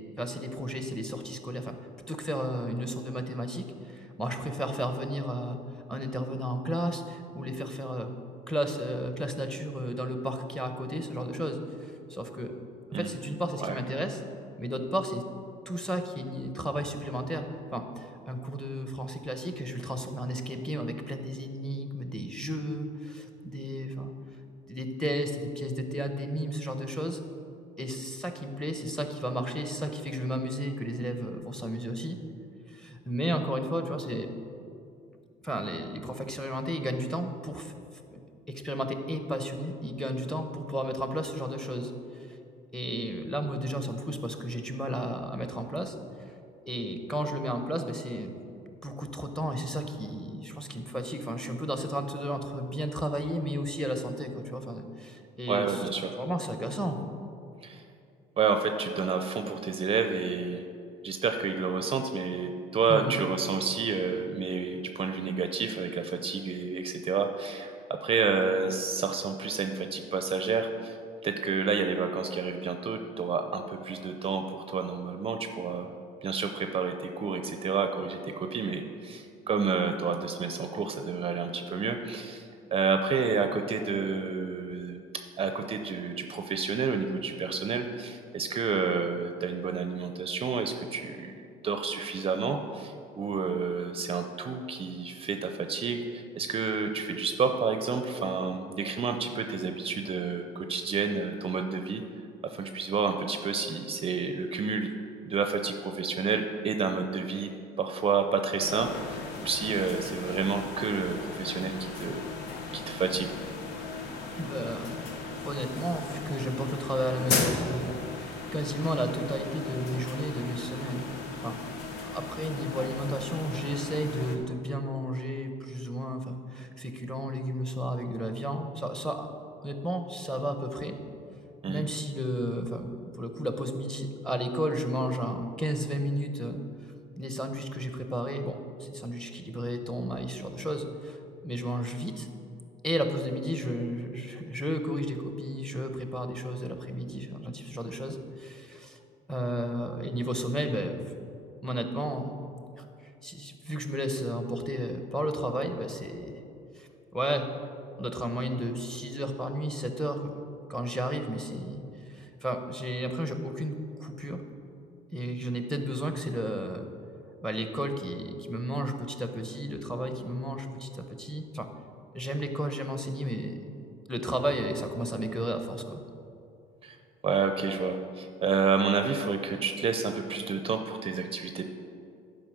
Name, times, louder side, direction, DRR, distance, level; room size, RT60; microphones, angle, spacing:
voice 1, 0.2-1.8 2.1-8.1 8.5-12.5 12.9-14.2 14.6-15.2 15.7-17.5 17.7-24.1 24.7-27.2 27.8-32.2 32.7-34.3 35.4-37.7 38.1-38.2 38.5-42.4 42.7-46.0 46.6-48.3 48.8-55.9 56.2-57.2 62.9-63.2 114.3-115.2 115.4-121.1 121.4-121.6 122.0-129.3 129.6-131.0 131.7-142.3 142.8-149.0 149.3-151.1 151.6-152.4 152.8-152.9 153.2-156.4 156.8-157.5 158.0-163.7 164.0-164.4 165.1-166.9 167.4-171.7 172.1-173.7 174.1-176.0, equal, 5° left, 6 dB, 0.9 m, -33 dB
voice 2, 55.5-56.1 57.6-57.8 58.4-60.7 61.0-102.0 102.4-104.9 105.2-107.5 107.8-112.2 112.7-113.3 131.6-131.8 176.8-177.0 177.2-181.6, right 5 dB, 35° right, 7 dB, 0.5 m, -30 dB
sound 1, 108.6-124.4, left 4 dB, 85° left, 1.1 m, -36 dB
11.0 x 5.0 x 6.3 m, 2.5 s
cardioid pair, 120°, 16 cm